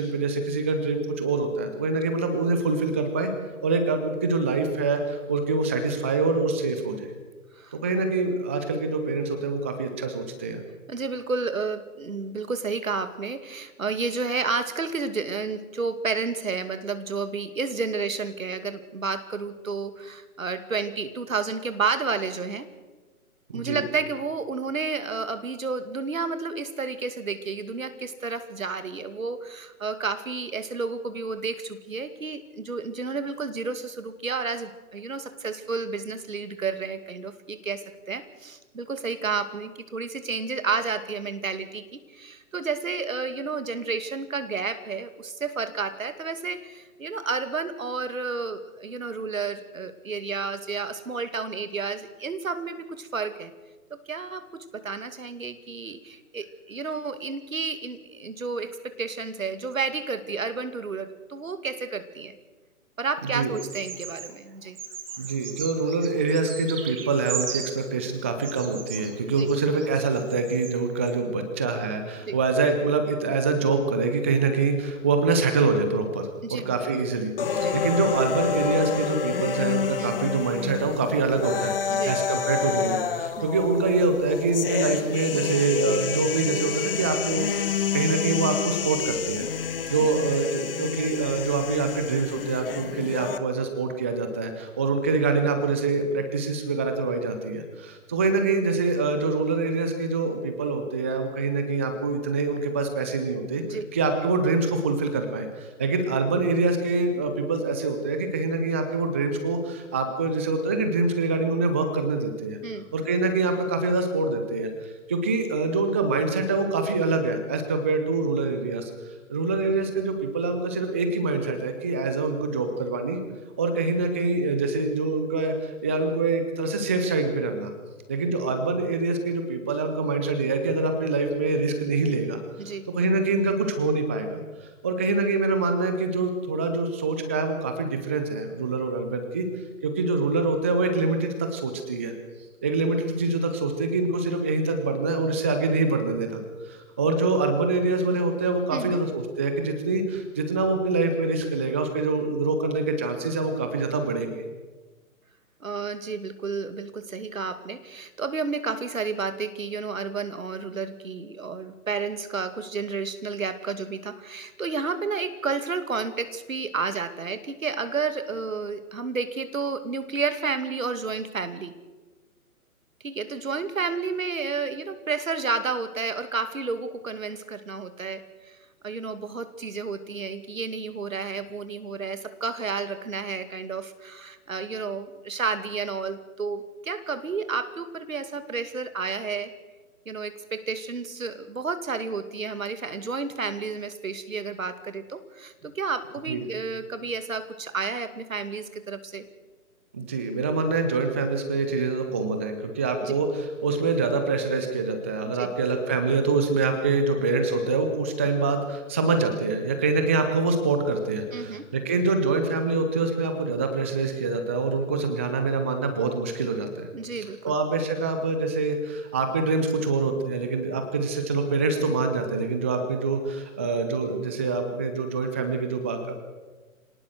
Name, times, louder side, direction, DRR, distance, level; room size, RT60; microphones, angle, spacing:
voice 1, 0.0-3.3 3.6-7.1 7.7-10.6 23.5-23.8 63.2-63.5 65.2-89.5 89.9-103.6 103.9-112.6 112.9-123.2 123.6-127.7 128.1-139.5 139.8-142.1 142.6-154.4 196.3-196.4 199.9-226.1, right 3 dB, 10° right, 7 dB, 0.6 m, -25 dB
voice 2, 10.9-22.7 23.5-53.5 53.9-62.4 63.0-64.8 69.3-69.5 72.3-72.4 76.4-76.8 77.5-77.8 80.0-80.3 81.9-82.2 83.4-83.5 103.6-103.9 112.6-112.9 128.4-128.5 132.6-132.9 148.7-149.0 155.6-171.7 173.0-178.6 178.8-189.5 190.1-199.3 203.0-203.2 205.2-205.5 211.3-211.7 216.9-217.5, right 4 dB, 65° right, 10 dB, 2.4 m, -31 dB
Bird vocalization bird call bird song, 63.6-64.3 64.8-67.9 68.4-70.8 71.1-71.2, right 7 dB, 40° right, 2.4 m, -37 dB
sound 1, 77.4-93.4, left 7 dB, 40° left, 1.2 m, -29 dB
25.5 x 18.5 x 6.5 m, 1.3 s
figure-of-eight pair, 135°, 44 cm